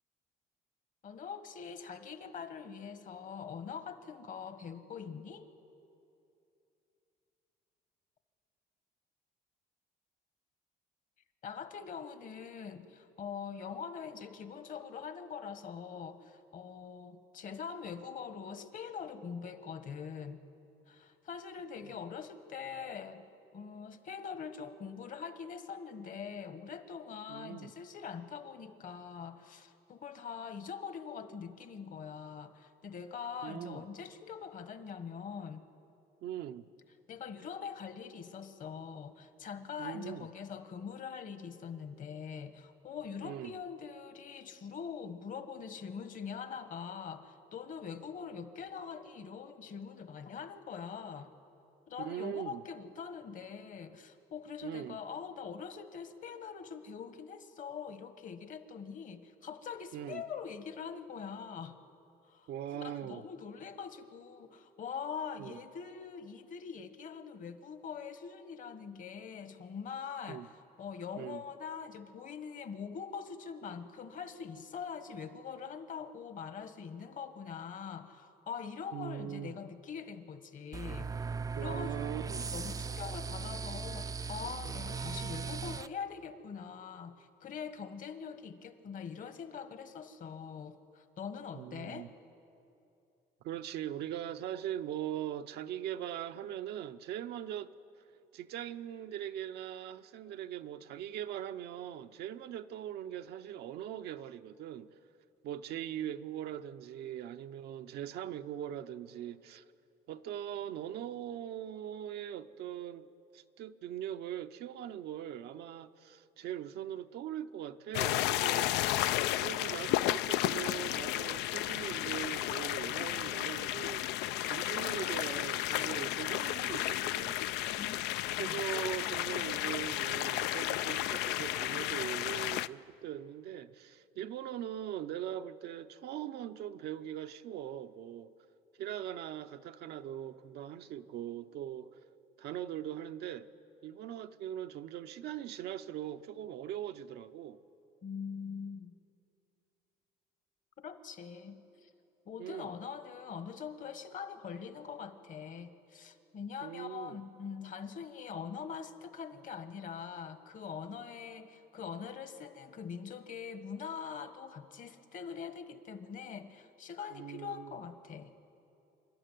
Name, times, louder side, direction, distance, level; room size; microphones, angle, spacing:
voice 1, 1.0-5.5 11.4-20.4 20.9-23.2 23.5-35.6 37.1-51.3 51.9-61.8 62.2-92.1 127.8-128.0 128.4-128.5 148.0-149.0 150.8-151.9 152.3-168.3, left 6 dB, 50° left, 1.4 m, -43 dB
voice 2, 27.3-27.7 33.4-33.8 36.2-36.7 39.8-40.3 43.2-43.6 52.0-52.6 54.6-55.0 59.9-60.2 62.5-63.2 65.4-65.6 70.3-70.5 71.2-71.4 78.9-79.6 81.6-82.5 91.5-92.1 93.4-97.7 98.3-104.9 105.4-109.6 110.1-113.1 113.3-118.7 119.4-124.1 124.5-127.5 128.4-138.3 138.8-142.0 142.4-143.5 143.8-147.6 152.4-152.7 156.6-157.2 167.1-167.8, right 11 dB, 75° right, 0.7 m, -41 dB
sound 1, 80.7-85.9, right 5 dB, 20° right, 0.4 m, -38 dB
sound 2, 117.9-132.7, left 15 dB, 85° left, 0.4 m, -33 dB
27.5 x 12.0 x 9.2 m
cardioid pair, 110°, 17 cm